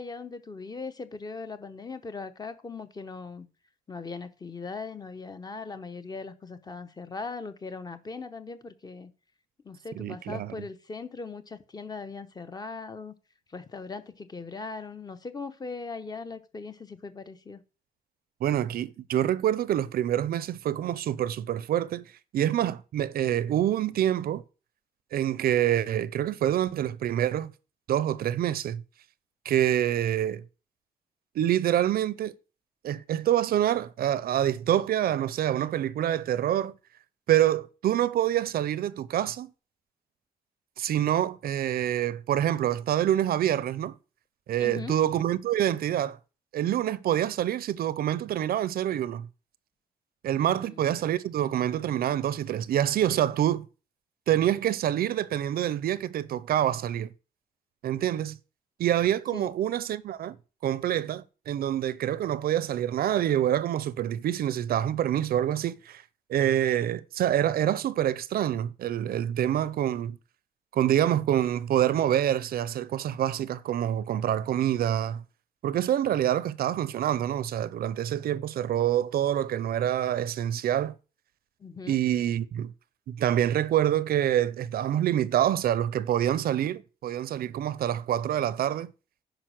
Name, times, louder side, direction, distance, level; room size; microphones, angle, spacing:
voice 1, 0.0-3.5 3.9-9.1 9.6-13.1 13.5-17.6 44.6-44.9 50.4-50.8 59.3-59.5 81.6-82.0, left 4 dB, 25° left, 0.8 m, -39 dB
voice 2, 9.9-10.6 18.4-22.1 22.3-24.4 25.1-27.5 27.9-28.8 29.4-30.4 31.3-32.3 32.8-36.7 37.3-39.5 40.8-43.9 44.5-46.2 46.5-49.3 50.2-53.7 54.3-57.1 57.8-58.4 58.8-60.4 60.6-66.0 66.3-70.2 70.7-75.2 75.6-80.9 81.9-82.7 83.1-88.9, right 11 dB, 75° right, 0.6 m, -26 dB
10.5 x 5.1 x 6.3 m
wide cardioid pair, 160°, 16 cm